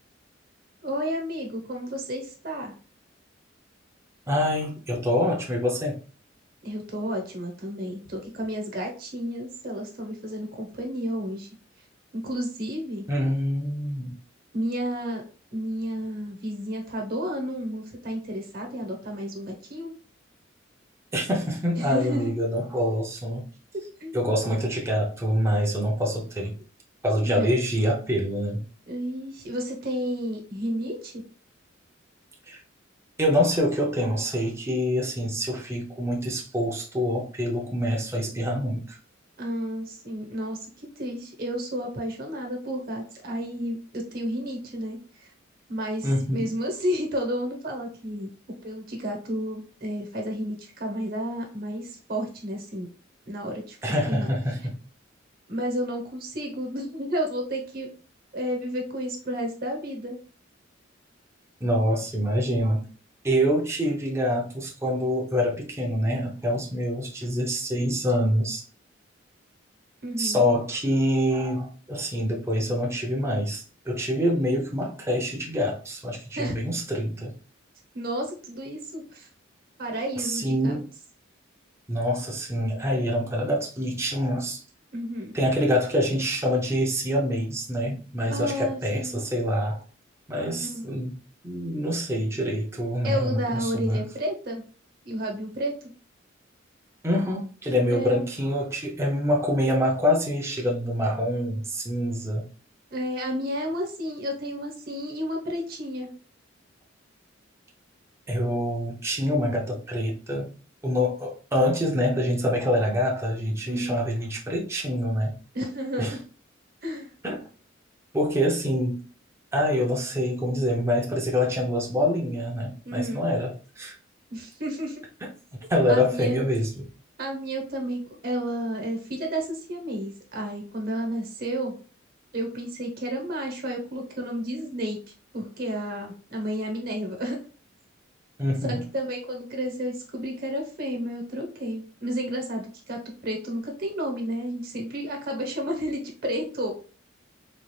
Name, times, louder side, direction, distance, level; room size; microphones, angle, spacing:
voice 1, 0.8-2.8 6.6-11.5 12.1-13.1 14.5-15.2 15.5-19.9 21.8-22.3 24.0-24.3 27.2-27.6 28.9-31.2 39.4-40.7 41.0-45.3 45.7-48.3 48.6-52.9 53.3-53.8 54.1-54.3 55.5-57.9 58.3-60.2 70.0-70.5 76.3-76.5 77.9-79.3 79.8-80.8 84.9-85.3 88.3-89.3 90.6-90.9 93.0-94.6 95.0-95.9 97.9-98.3 102.9-106.1 113.6-114.0 115.5-116.2 116.8-117.1 122.8-123.4 124.3-125.0 125.9-126.4 127.2-131.7 132.3-135.0 135.3-137.4 138.6-146.7, equal, 50° right, 1.2 m, -31 dB
voice 2, 4.3-6.0 13.1-14.2 21.1-23.5 24.1-26.6 27.0-28.6 32.5-32.6 33.2-39.0 46.0-46.4 53.8-54.8 61.6-62.8 63.2-68.6 70.2-77.3 80.2-80.9 81.9-84.6 85.3-89.8 90.3-91.2 91.4-94.0 97.0-102.5 108.3-110.5 110.8-115.4 116.0-116.1 117.2-117.4 118.1-119.0 119.5-124.0 125.7-126.9 138.4-138.9, equal, 15° right, 0.6 m, -26 dB
3.9 x 2.5 x 3.2 m
head